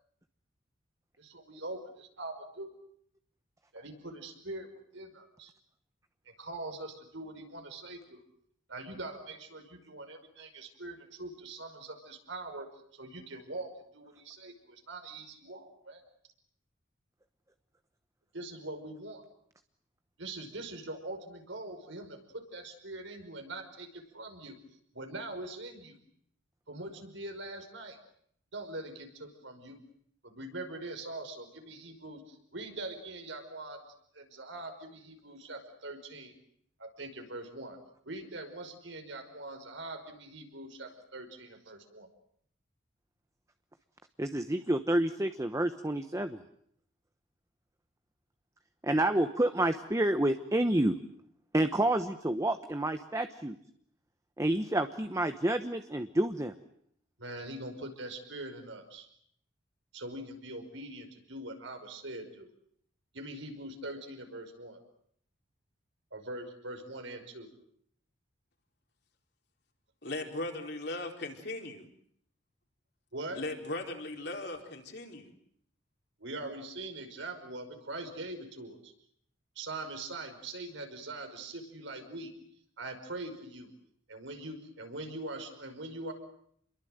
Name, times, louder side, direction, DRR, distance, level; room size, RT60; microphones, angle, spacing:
voice 1, 1.2-2.7 3.7-5.5 6.3-8.2 8.7-12.7 12.9-16.0 18.3-19.2 20.2-24.6 24.9-26.0 26.7-28.0 28.5-29.8 30.2-33.8 34.1-36.3 36.8-37.8 38.1-42.1 57.2-59.1 59.9-62.5 63.1-64.8 66.1-67.5 73.1-73.4 76.2-78.9 79.6-82.3 82.8-83.7 84.1-86.1, right 2 dB, 75° right, 6 dB, 5.4 m, -43 dB
voice 2, 44.2-46.4 48.8-51.0 51.5-53.6 54.4-56.5, right 1 dB, 15° right, 8 dB, 1.0 m, -29 dB
voice 3, 70.0-71.8 73.3-75.3, left 2 dB, 60° left, 2 dB, 4.5 m, -38 dB
28.5 x 22.5 x 7.9 m, 0.67 s
head